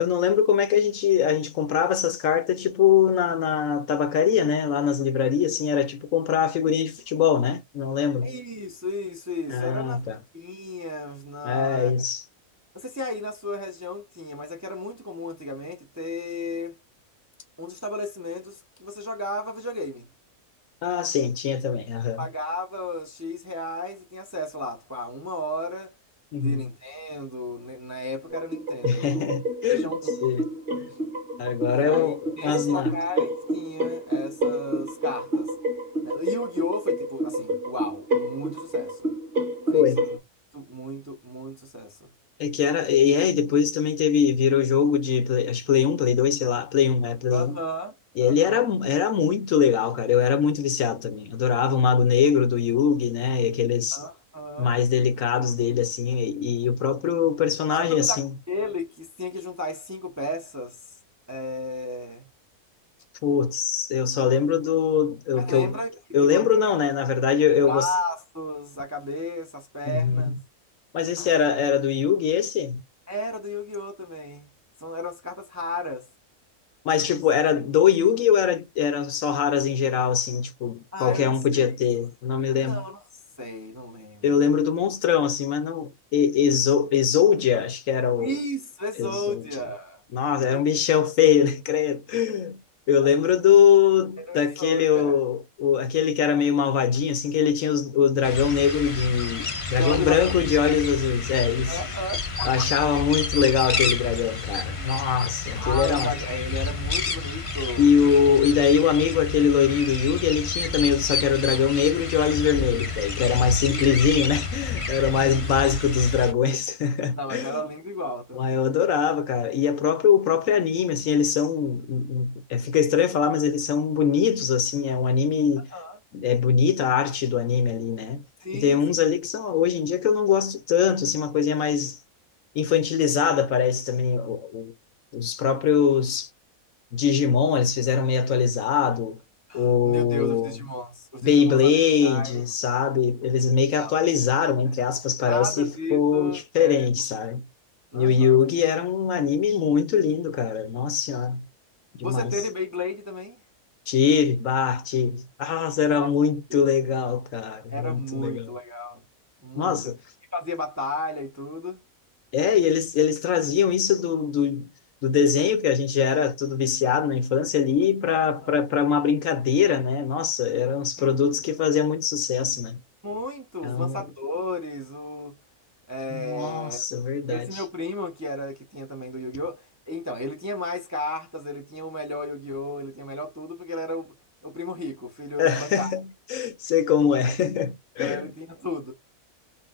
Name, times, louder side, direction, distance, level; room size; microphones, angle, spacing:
voice 1, 0.0-8.3 9.5-10.2 11.4-12.2 20.8-22.2 26.3-26.7 28.8-29.9 30.2-30.5 31.4-32.9 39.7-40.0 42.4-47.5 48.2-54.0 54.6-58.3 63.2-65.7 66.1-67.9 69.9-70.3 70.9-72.8 76.8-82.8 84.2-88.4 89.0-89.4 90.1-92.6 92.9-101.8 102.4-106.1 107.8-117.6 118.3-125.7 126.1-128.2 128.5-132.0 132.5-134.7 135.1-136.3 136.9-139.2 139.5-140.6 141.2-147.4 147.9-151.4 152.0-152.5 153.9-158.5 159.6-160.0 162.3-164.7 165.0-172.8 173.6-174.0 176.1-177.5 185.4-188.3, left 8 dB, 65° left, 1.0 m, -22 dB
voice 2, 8.2-10.0 10.3-11.9 12.7-16.8 17.6-20.1 22.2-25.9 26.3-29.3 29.7-30.0 31.7-35.5 36.0-39.1 39.7-39.9 40.5-42.1 47.3-48.0 48.2-48.6 53.9-54.7 57.7-60.8 61.3-62.2 65.4-65.9 66.3-66.8 67.6-70.3 71.2-71.7 73.1-74.5 74.8-76.1 77.0-77.2 80.9-81.7 82.6-83.0 83.4-84.2 88.2-90.0 90.5-90.6 94.2-95.1 99.8-100.4 101.7-102.8 104.8-105.0 105.5-107.9 113.6-114.0 117.1-118.6 125.7-126.0 128.4-128.8 139.5-142.4 143.8-144.1 145.2-146.9 147.9-148.4 152.0-153.4 155.8-156.1 156.5-156.6 157.7-159.0 159.4-159.9 160.3-161.8 168.1-168.5 171.0-171.1 173.0-175.3 175.9-176.8 177.3-184.1 184.4-185.9 188.0-188.9, left 2 dB, 15° right, 0.6 m, -33 dB
sound 1, 28.3-40.2, equal, 35° right, 1.7 m, -29 dB
sound 2, 98.2-116.3, left 4 dB, 40° left, 0.4 m, -30 dB
4.1 x 2.2 x 3.6 m
omnidirectional pair, 1.6 m